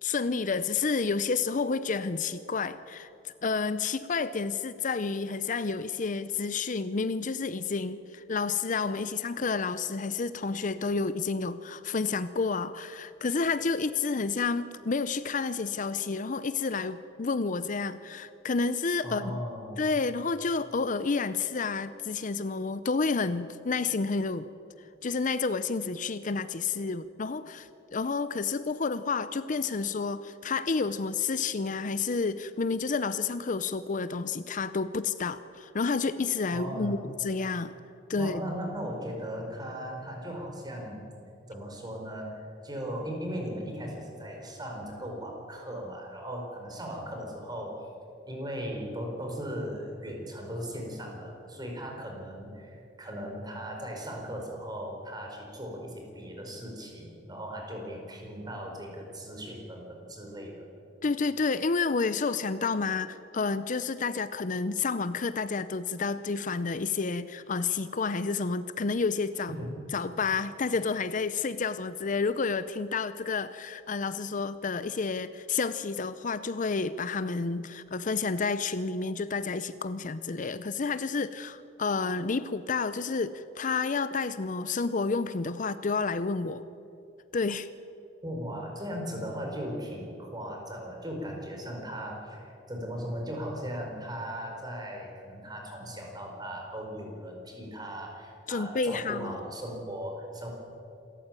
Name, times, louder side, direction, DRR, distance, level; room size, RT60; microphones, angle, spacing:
voice 1, 0.0-19.4 19.8-24.5 25.0-37.7 38.1-38.4 61.0-69.5 69.9-86.6 87.3-87.7 98.5-99.4, left 4 dB, 45° left, 14 dB, 0.6 m, -30 dB
voice 2, 19.0-19.8 36.5-37.0 38.2-41.0 41.5-47.9 48.3-60.7 69.5-69.7 88.2-100.5, equal, 25° right, 1 dB, 4.7 m, -38 dB
26.5 x 14.0 x 8.9 m, 2.8 s
head